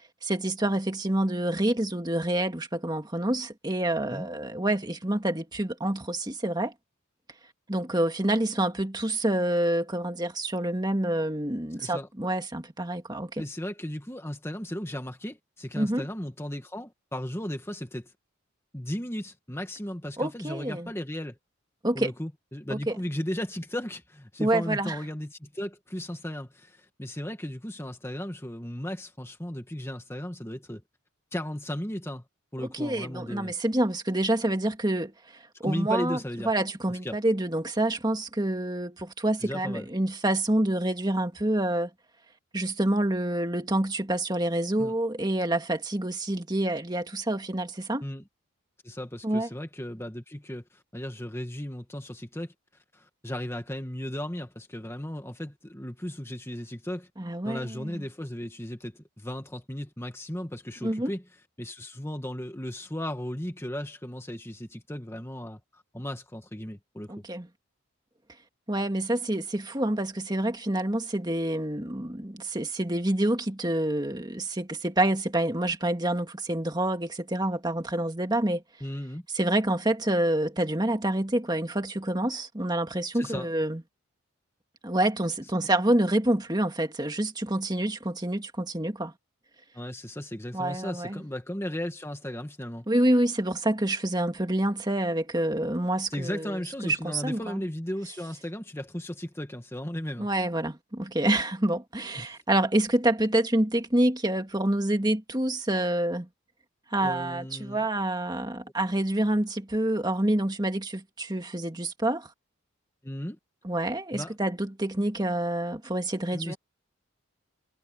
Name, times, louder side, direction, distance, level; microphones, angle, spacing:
voice 1, 0.2-6.7 7.7-13.4 15.8-16.1 20.2-20.9 21.8-22.1 22.7-22.9 24.4-25.0 32.7-36.2 36.5-41.9 42.5-48.0 49.2-49.5 57.2-58.0 60.8-61.1 67.1-67.5 68.7-78.6 79.3-83.8 84.8-89.1 90.5-91.2 92.9-97.6 100.2-106.3 106.9-112.3 113.6-116.6, right 1 dB, 20° right, 2.0 m, -27 dB
voice 2, 13.4-18.1 18.7-21.4 21.9-30.8 31.3-32.2 32.5-33.5 35.6-36.5 37.0-37.2 39.4-39.9 44.8-44.9 48.0-48.2 48.8-52.5 52.9-57.1 57.4-61.2 61.6-67.2 78.8-79.2 83.1-83.5 89.7-92.9 96.1-100.3 102.2-102.4 107.0-107.9 113.0-113.4 114.1-114.3 116.3-116.6, left 1 dB, 10° left, 1.7 m, -36 dB
head